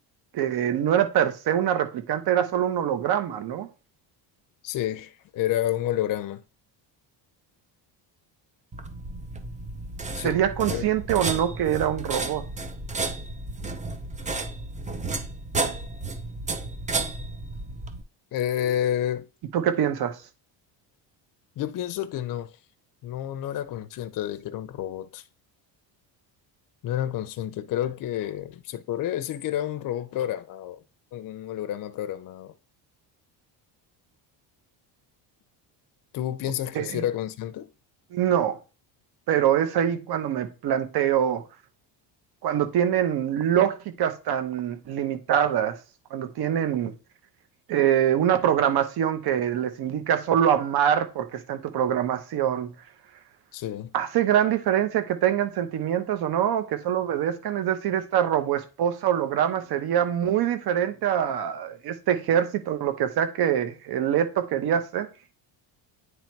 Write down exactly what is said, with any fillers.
que no era per se una replicante, era solo un holograma, ¿no? Sí, era un holograma. Sí, ¿Sería era- consciente o no que era un robot? Eh, ¿Y tú qué piensas? yo pienso que no, no, no era consciente de que era un robot. No era consciente, creo que se podría decir que era un robot programado, un holograma programado. ¿Tú piensas Ok, que sí era consciente? no, pero es ahí cuando me planteo, cuando tienen lógicas tan limitadas, cuando tienen eh, una programación que les indica solo amar porque está en tu programación, Sí, ¿hace gran diferencia que tengan sentimientos o no, que solo obedezcan? Es decir, esta roboesposa holograma sería muy diferente a este ejército, lo que sea que el Leto quería hacer.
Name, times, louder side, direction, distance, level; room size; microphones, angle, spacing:
voice 1, 0.3-3.7 10.2-12.4 19.5-20.2 36.7-37.0 38.1-38.6 39.3-41.4 42.4-45.7 46.1-46.9 47.7-52.7 53.9-65.1, right 10 dB, 55° right, 1.1 m, -24 dB
voice 2, 4.6-6.4 10.1-10.4 10.7-10.8 18.3-19.3 21.6-22.5 23.0-25.2 26.8-30.8 31.1-32.5 36.1-37.7 53.5-53.9, left 11 dB, 45° left, 0.6 m, -29 dB
sound 1, 8.7-18.0, right 3 dB, 15° right, 0.6 m, -32 dB
9.0 x 3.2 x 4.5 m
cardioid pair, 150°, 45 cm